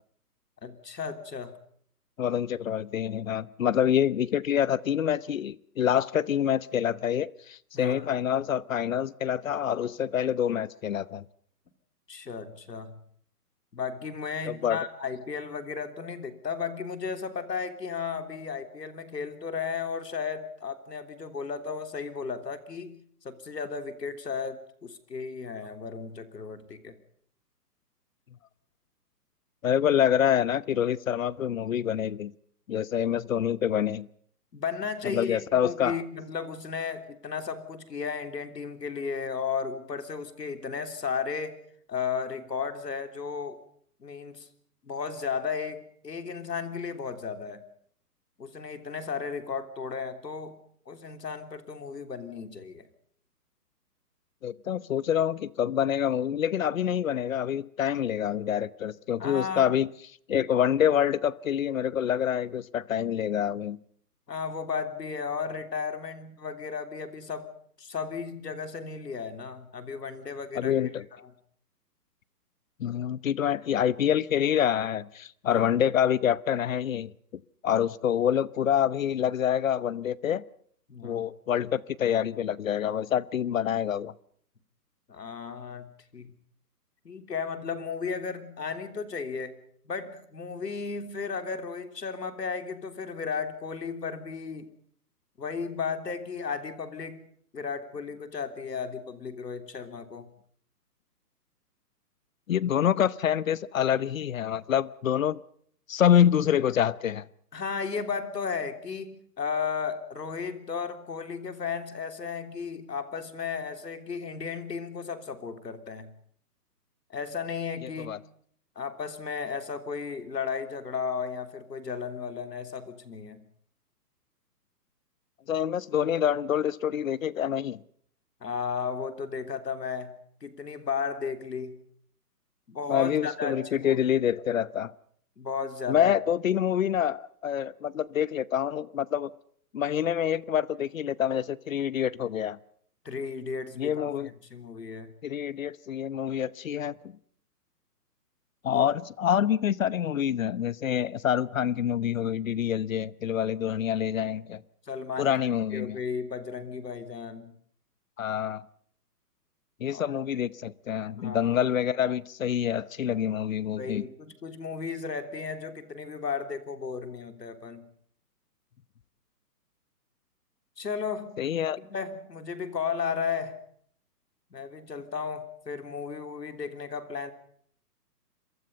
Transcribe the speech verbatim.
अच्छा अच्छा। वरुण चक्रवर्ती ने, हाँ मतलब ये विकेट लिया था तीन मैच ही, लास्ट का तीन मैच खेला था ये, हाँ। सेमीफाइनल्स और फाइनल्स खेला था और उससे पहले दो मैच खेला था। अच्छा अच्छा। बाकी मैं तो इतना बट आईपीएल वगैरह तो नहीं देखता, बाकी मुझे ऐसा पता है कि हाँ अभी आईपीएल में खेल तो रहे हैं, और शायद आपने अभी जो बोला था वो सही बोला था कि सबसे ज्यादा विकेट शायद उसके ही हैं, वरुण चक्रवर्ती के। मेरे को लग रहा है ना कि रोहित शर्मा पे मूवी बनेगी, जैसे एम एस धोनी पे बने। बनना मतलब चाहिए जैसा उसका, क्योंकि मतलब उसने इतना सब कुछ किया है इंडियन टीम के लिए, और ऊपर से उसके इतने सारे रिकॉर्ड्स है जो मींस बहुत ज्यादा, एक एक इंसान के लिए बहुत ज्यादा है। उसने इतने सारे रिकॉर्ड तोड़े हैं, तो उस इंसान पर तो मूवी बननी ही चाहिए। देखता हूँ, सोच रहा हूँ कि कब बनेगा मूवी, लेकिन अभी नहीं बनेगा, अभी टाइम लेगा अभी डायरेक्टर्स, क्योंकि उसका अभी हाँ एक वनडे वर्ल्ड कप के लिए मेरे को लग रहा है कि उसका टाइम लेगा अभी। हाँ, वो बात भी है, और रिटायरमेंट वगैरह भी अभी सब सभी जगह से नहीं लिया है ना, अभी वनडे वगैरह अभी खेलेगा। टी ट्वेंटी आईपीएल खेल ही रहा है और हाँ वनडे का भी कैप्टन है ही, और उसको वो लोग पूरा अभी लग जाएगा वनडे पे, वो हाँ वर्ल्ड कप की तैयारी पे लग जाएगा, वैसा टीम बनाएगा वो। हाँ। ठीक ठीक है, मतलब मूवी अगर आनी तो चाहिए, बट मूवी फिर अगर रोहित शर्मा पे आएगी तो फिर विराट कोहली पर भी वही बात है कि आधी पब्लिक विराट कोहली को चाहती है, आधी पब्लिक रोहित शर्मा को। ये दोनों का फैन बेस अलग ही है, मतलब दोनों सब एक दूसरे को चाहते हैं। हाँ ये बात तो है कि अ, रोहित और कोहली के फैंस ऐसे हैं कि आपस में ऐसे कि इंडियन टीम को सब सपोर्ट करते हैं, ऐसा नहीं है ये कि तो बात आपस में ऐसा कोई लड़ाई झगड़ा या फिर कोई जलन वलन, ऐसा कुछ नहीं है। अच्छा, M S Dhoni the untold story देखे क्या नहीं? हाँ वो तो देखा था मैं, कितनी बार देख ली, मैं बहुत भी ज्यादा उसको अच्छी मूवी। रिपीटेडली देखते रहता। बहुत मैं ज्यादा। दो तीन मूवी ना अ, मतलब देख लेता हूँ, मतलब महीने में एक बार तो देख ही लेता हूँ, जैसे थ्री इडियट हो गया। थ्री इडियट्स भी ये मूवी, काफी अच्छी मूवी है। थ्री इडियट्स ये मूवी अच्छी है। और और भी कई सारी मूवीज हैं, जैसे शाहरुख खान की मूवी हो गई डी डी एल जे, दिल वाले दुल्हनिया ले जाएंगे, सलमान पुरानी खान की मूवी हो में। गई बजरंगी भाईजान। हाँ, ये सब और मूवी देख सकते हैं, हाँ दंगल वगैरह भी सही है, अच्छी लगी मूवी वो भी। वही कुछ कुछ मूवीज रहती हैं जो कितनी भी बार देखो बोर नहीं होते अपन। चलो सही है। ठीक है, मुझे भी कॉल आ रहा है, मैं भी चलता हूँ, फिर मूवी वूवी देखने का प्लान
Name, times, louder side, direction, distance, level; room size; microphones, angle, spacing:
voice 1, 0.6-1.6 7.7-8.0 12.1-13.0 13.7-27.0 34.5-41.6 41.9-43.6 44.0-44.5 44.8-47.7 48.4-50.6 50.9-52.9 59.2-59.7 64.3-67.5 67.8-70.7 75.4-75.7 80.9-81.3 85.1-85.9 86.1-86.3 87.1-89.6 89.9-94.7 95.4-97.3 97.5-100.3 107.5-116.2 117.1-118.2 118.8-123.4 128.4-130.1 130.4-131.8 132.7-134.1 135.4-136.1 143.1-145.1 148.7-148.9 154.9-155.3 155.7-157.5 159.9-160.1 161.2-161.6 163.8-167.9 170.8-171.4 171.8-173.6 174.5-177.3, left 6 dB, 80° left, 3.5 m, -34 dB
voice 2, 2.2-11.2 14.4-14.8 29.6-32.3 32.7-34.1 35.0-36.0 54.4-59.9 60.3-63.8 70.5-71.1 72.8-80.4 81.0-84.1 102.5-105.4 105.9-107.3 117.8-118.2 125.5-127.8 132.9-134.9 135.9-139.3 139.7-142.6 143.8-144.3 145.2-147.2 148.6-154.6 155.2-156.0 158.2-158.7 159.8-164.0 171.4-171.8, left 9 dB, 55° left, 1.0 m, -26 dB
28.0 x 23.0 x 5.4 m
hypercardioid pair, 145°, 48 cm